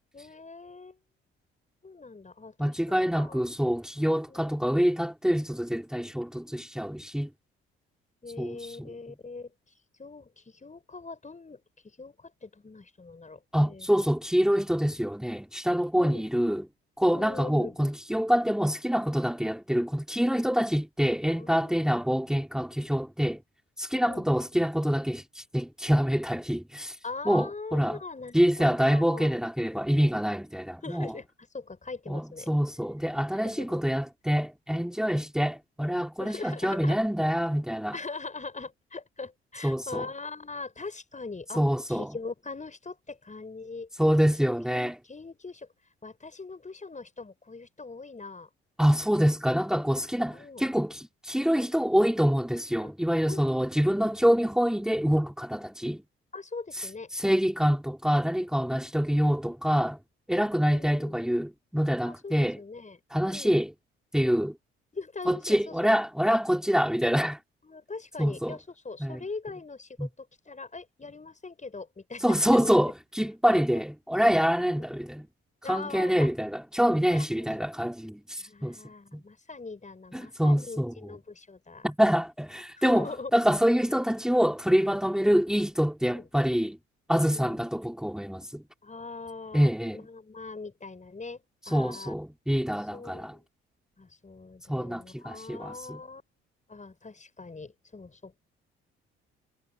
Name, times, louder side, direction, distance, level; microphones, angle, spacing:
voice 1, 0.1-1.0 1.8-2.5 2.9-3.4 4.3-4.9 8.2-9.5 10.0-13.9 16.0-16.2 17.1-17.8 21.3-21.8 24.1-24.3 27.0-29.3 30.8-31.3 31.5-32.5 33.4-33.8 36.2-37.0 37.9-41.6 41.9-43.9 44.4-45.7 46.0-48.5 50.3-50.6 52.8-52.9 53.3-53.7 56.3-57.1 60.5-61.2 62.1-63.0 63.3-63.6 64.9-65.8 67.6-72.7 73.5-73.8 74.7-74.8 75.6-76.3 77.1-77.3 78.4-81.9 82.8-83.3 85.2-85.4 86.1-86.3 87.3-87.6 88.8-92.2 92.9-93.4 94.0-96.2 96.7-98.4, left 3 dB, 25° left, 7.2 m, -42 dB
voice 2, 2.6-7.3 8.4-8.8 13.5-16.6 17.0-23.4 23.8-27.0 27.2-28.0 28.3-31.1 32.1-38.0 39.6-40.1 41.5-42.1 44.0-44.9 48.8-56.0 56.7-56.9 57.1-60.0 60.3-62.6 63.1-63.7 64.1-64.5 65.3-67.4 68.2-68.6 69.0-69.2 70.0-70.1 72.2-75.3 75.7-78.8 79.1-79.2 80.1-80.9 81.8-86.8 87.1-88.6 89.5-90.1 91.7-93.3 94.7-96.0, equal, ahead, 5.0 m, -26 dB
figure-of-eight pair, 45°, 32 cm